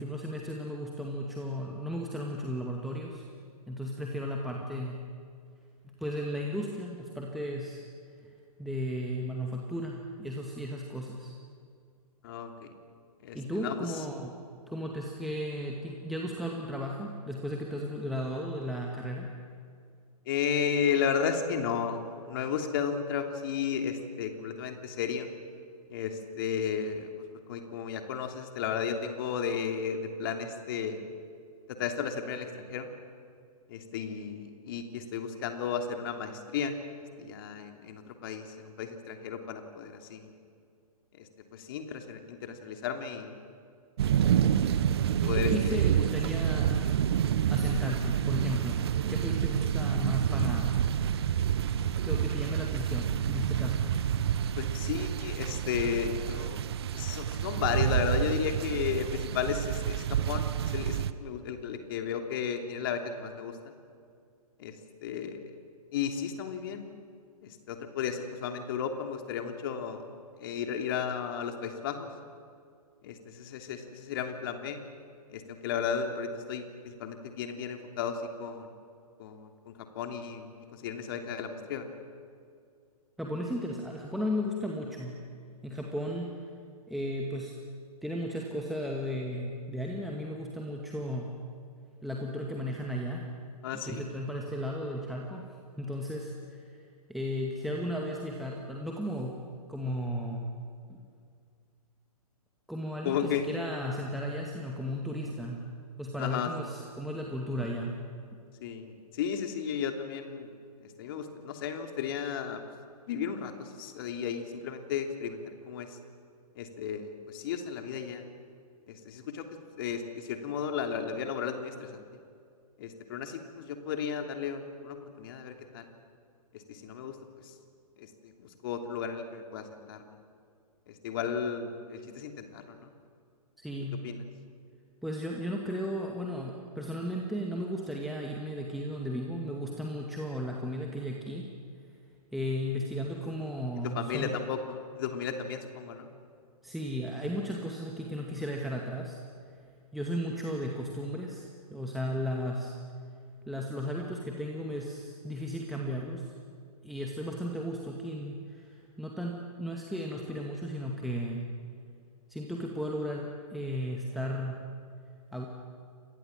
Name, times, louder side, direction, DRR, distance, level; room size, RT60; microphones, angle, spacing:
voice 1, 0.0-3.2 3.7-5.0 6.0-7.8 8.6-11.3 13.3-14.3 14.7-19.3 45.2-46.9 47.5-48.8 49.1-51.3 52.0-53.9 83.2-85.2 85.6-86.4 86.9-87.6 88.0-91.3 92.0-93.3 93.7-95.5 95.8-96.8 97.1-99.4 99.7-100.5 100.9-101.0 102.7-105.6 106.0-108.0 133.6-134.0 135.0-141.5 142.3-144.4 146.6-149.2 149.9-152.7 153.5-156.3 156.8-161.4 162.3-164.6 165.3-165.5, equal, ahead, -1 dB, 2.1 m, -35 dB
voice 2, 12.2-12.7 13.2-13.4 13.6-13.7 20.3-25.3 25.9-27.1 27.5-31.1 31.8-32.9 33.7-36.8 37.2-40.3 41.5-43.3 44.3-44.8 45.3-45.8 54.6-56.6 56.9-63.5 64.6-64.7 65.0-65.4 65.9-66.8 67.4-70.1 70.4-72.1 73.0-74.8 75.3-78.7 79.2-82.0 93.6-94.0 103.0-103.4 106.2-106.5 108.6-110.5 111.0-112.6 113.1-116.0 116.6-118.2 118.9-119.4 119.8-122.0 122.8-125.9 126.7-127.1 128.0-128.3 128.6-130.1 130.9-132.9 134.0-134.2 143.9-146.1, left 7 dB, 35° left, 5 dB, 3.1 m, -34 dB
sound 1, 44.0-61.1, right 9 dB, 40° right, 1.1 m, -28 dB
29.0 x 26.5 x 7.6 m, 2.2 s
figure-of-eight pair, 125°, 20 cm